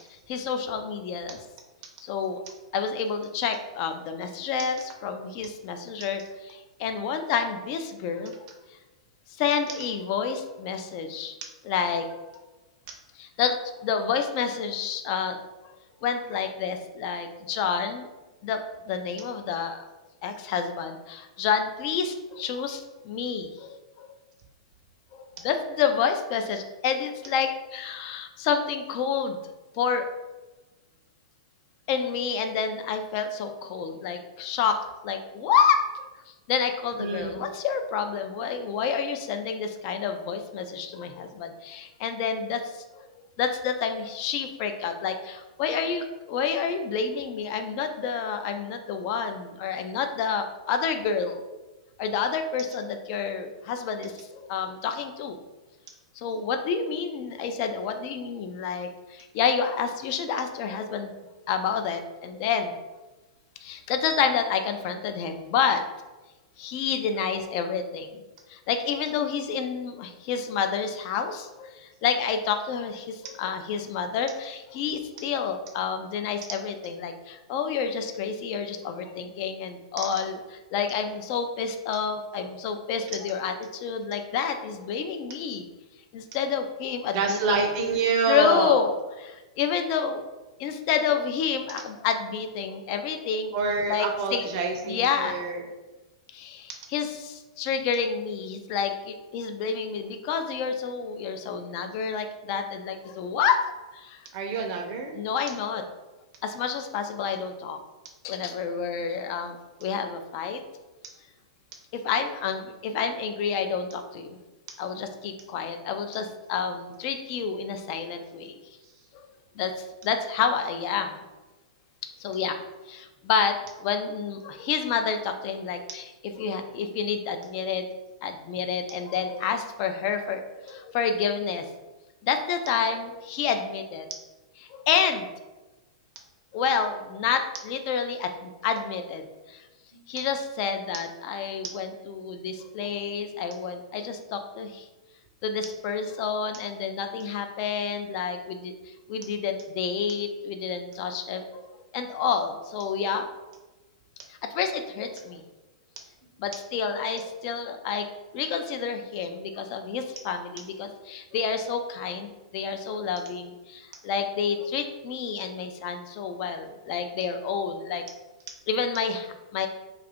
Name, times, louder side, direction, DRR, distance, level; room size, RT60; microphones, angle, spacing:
voice 1, 0.3-1.4 2.0-2.4 2.7-8.5 9.4-11.3 11.6-12.2 13.1-15.4 15.6-18.1 18.4-18.6 18.9-19.9 20.2-24.1 25.1-29.4 29.7-30.1 31.9-34.8 35.0-36.1 36.5-43.1 43.4-51.4 52.0-55.4 56.2-61.1 61.5-62.8 63.6-65.8 66.6-68.2 68.5-80.4 80.7-85.7 86.1-87.6 88.3-88.9 89.2-90.2 90.6-93.5 93.9-94.5 94.9-95.7 96.3-103.6 103.9-104.2 105.1-105.9 106.4-107.8 108.2-110.6 111.9-114.4 114.8-118.6 119.1-119.3 119.6-121.2 122.2-122.6 122.9-127.8 128.2-131.7 132.2-134.1 134.7-135.3 136.5-139.7 140.1-144.9 145.4-151.6 151.9-153.3 154.3-155.4 156.4-158.1 158.3-168.0 168.7-169.7, left 6 dB, 45° left, 7 dB, 0.4 m, -29 dB
voice 2, 37.0-37.4 87.1-88.8 91.7-91.8 93.5-95.6 104.3-105.2, right 4 dB, 45° right, 2 dB, 0.6 m, -27 dB
2.8 x 2.4 x 3.5 m, 1.1 s
hypercardioid pair, 115°, 3 cm